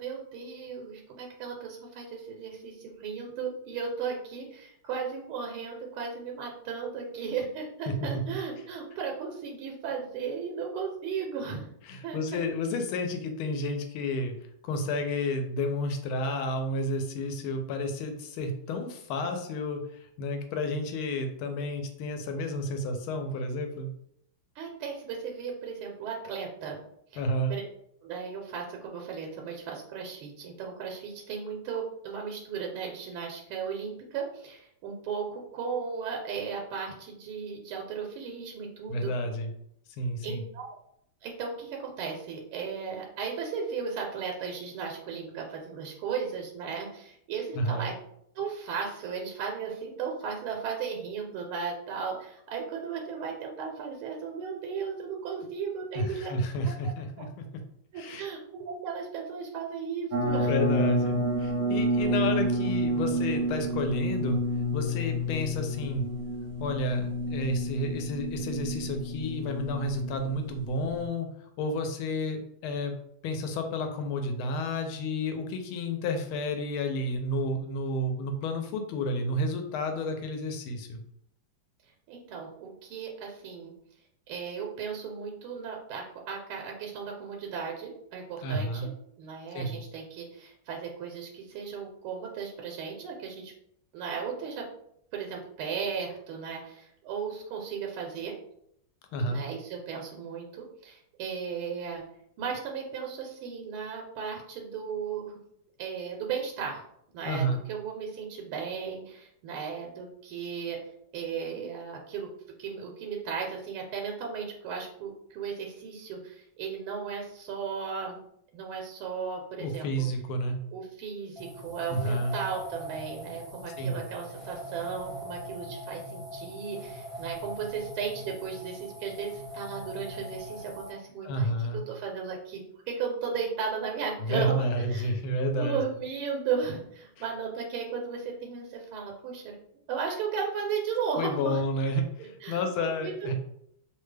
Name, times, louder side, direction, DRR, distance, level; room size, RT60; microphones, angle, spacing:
voice 1, 0.0-11.7 12.0-12.2 24.6-26.8 27.1-27.2 27.5-27.6 28.0-39.1 40.2-40.7 41.2-47.9 48.3-56.4 57.2-57.3 57.9-60.6 62.0-62.1 82.1-83.7 84.3-88.9 89.2-93.5 93.9-94.7 95.1-98.3 99.2-102.0 102.4-105.3 105.8-106.8 107.1-110.8 111.1-112.3 112.6-118.2 118.5-120.1 120.7-131.5 131.9-132.6 132.9-135.2 135.6-139.6 139.9-141.6 142.2-142.7 143.0-143.3, right 6 dB, 85° right, 1 dB, 1.5 m, -35 dB
voice 2, 11.9-14.3 14.6-23.9 27.2-27.5 38.9-39.5 40.0-40.4 47.5-47.9 55.9-57.3 57.9-58.3 60.5-64.4 64.7-66.0 66.6-72.9 73.2-81.0 88.4-88.9 89.5-89.8 99.1-99.4 107.2-107.6 119.6-120.6 121.9-122.3 123.8-124.0 131.2-131.8 134.2-135.8 141.2-143.3, left 1 dB, 80° left, 5 dB, 1.4 m, -31 dB
sound 1, 60.1-71.1, equal, 60° right, 0.8 m, -29 dB
sound 2, 121.3-130.9, right 1 dB, ahead, 0.3 m, -41 dB
3.5 x 2.2 x 3.2 m, 0.71 s
omnidirectional pair, 2.3 m